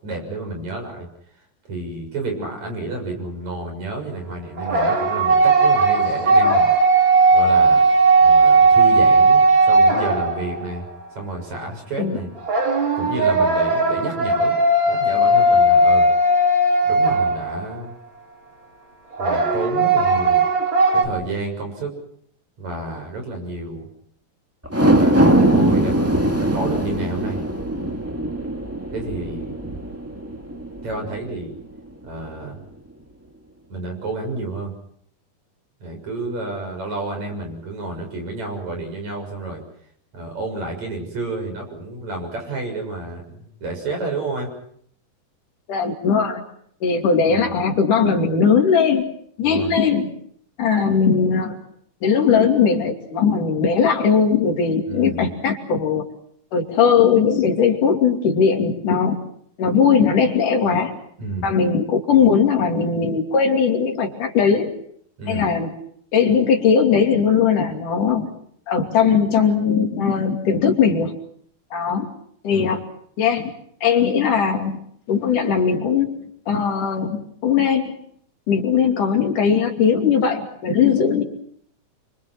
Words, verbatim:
đẹp để mà mình nhớ lại. Thì cái việc mà anh nghĩ là việc mình ngồi nhớ như này, hoài niệm như này cũng là một cách rất là hay để anh em mình gọi là uh, thư giãn sau những giờ làm việc này, xong rồi xả stress này, cũng như là mình để, để nhắc nhở nhắc nhở bản thân mình là ờ đúng là mình đã, mình đã tốn rất là nhiều cái thời gian, công sức và rất là nhiều mồ hôi để mình có được như ngày hôm nay. Thế thì theo anh thấy thì uh, mình nên cố gắng nhiều hơn. Để cứ uh, lâu lâu anh em mình cứ ngồi nói chuyện với nhau, gọi điện cho nhau, xong rồi uh, ôn lại kỷ niệm xưa thì nó cũng là một cách hay để mà giải stress đấy, đúng không em? Dạ đúng rồi. Thì hồi bé là à, cực mong là mình lớn lên, nhanh lên. À, mình đến lúc lớn thì mình lại mong là mình bé lại thôi, bởi vì những cái khoảnh khắc của tuổi thơ, những cái giây phút kỷ niệm nó nó vui, nó đẹp đẽ quá, ừ. và mình cũng không muốn rằng là mình mình quên đi những cái khoảnh khắc đấy, ừ. nên là cái những cái ký ức đấy thì luôn luôn là nó ở trong trong uh, tiềm thức mình rồi đó. Thì uh, yeah, em nghĩ là đúng, công nhận là mình cũng uh, cũng nên mình cũng nên có những cái ký ức như vậy và lưu giữ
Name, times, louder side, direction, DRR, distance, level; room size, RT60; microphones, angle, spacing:
voice 1, 0.0-1.1 1.7-6.7 7.3-7.9 8.2-10.9 11.1-12.3 13.0-14.6 14.9-16.1 16.9-17.9 19.2-20.4 20.9-21.9 22.6-23.9 24.8-27.4 28.9-29.6 30.8-31.5 32.0-32.6 33.7-34.7 35.8-39.6 40.1-44.5 47.3-47.6 49.4-49.8 54.9-55.3 61.2-61.5 65.2-65.5 72.5-72.7, right 2 dB, 60° right, 3 dB, 8.0 m, -30 dB
sound 1, 4.6-10.6 12.5-17.8 19.1-21.1, right 2 dB, 35° right, 3.4 m, -16 dB
sound 2, 24.6-31.2 31.6-31.7, right 1 dB, 5° right, 1.1 m, -20 dB
voice 2, 45.7-46.4 46.8-49.1 49.4-50.1 50.6-51.6 52.0-56.0 56.5-59.2 59.6-61.0 61.4-64.7 65.3-65.7 66.1-68.3 68.7-71.1 71.7-72.1 72.4-72.8 73.2-73.5 73.8-74.8 75.1-78.0 78.5-81.2, left 6 dB, 70° left, 3 dB, 4.3 m, -19 dB
28.5 x 25.0 x 6.1 m, 0.65 s
omnidirectional pair, 3.7 m